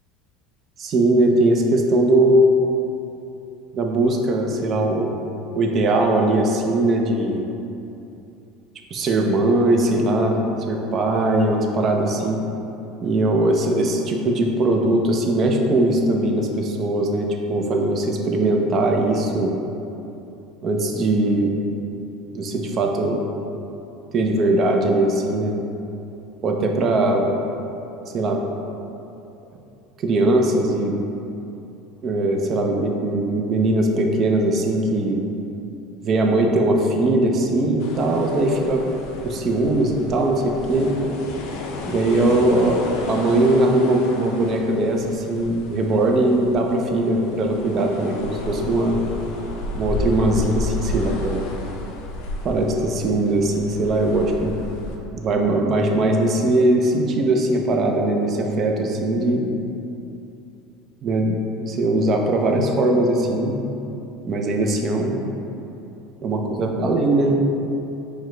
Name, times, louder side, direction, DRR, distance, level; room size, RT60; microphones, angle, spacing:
voice 1, 0.8-2.5 3.7-5.1 5.5-7.4 8.9-10.4 10.7-12.4 13.0-19.5 20.6-21.6 22.3-23.2 24.1-25.6 26.4-27.3 28.1-28.4 30.0-31.0 32.0-35.2 36.0-38.8 39.2-40.9 41.8-42.8 43.1-49.0 49.7-51.4 52.4-54.6 55.1-59.4 61.0-63.6 64.2-65.2 66.2-67.3, right 2 dB, 35° right, 2 dB, 0.4 m, -20 dB
sound 1, 37.8-55.0, left 2 dB, 65° left, 0.4 m, -32 dB
4.7 x 2.1 x 3.7 m, 2.8 s
supercardioid pair, 135°, 0 cm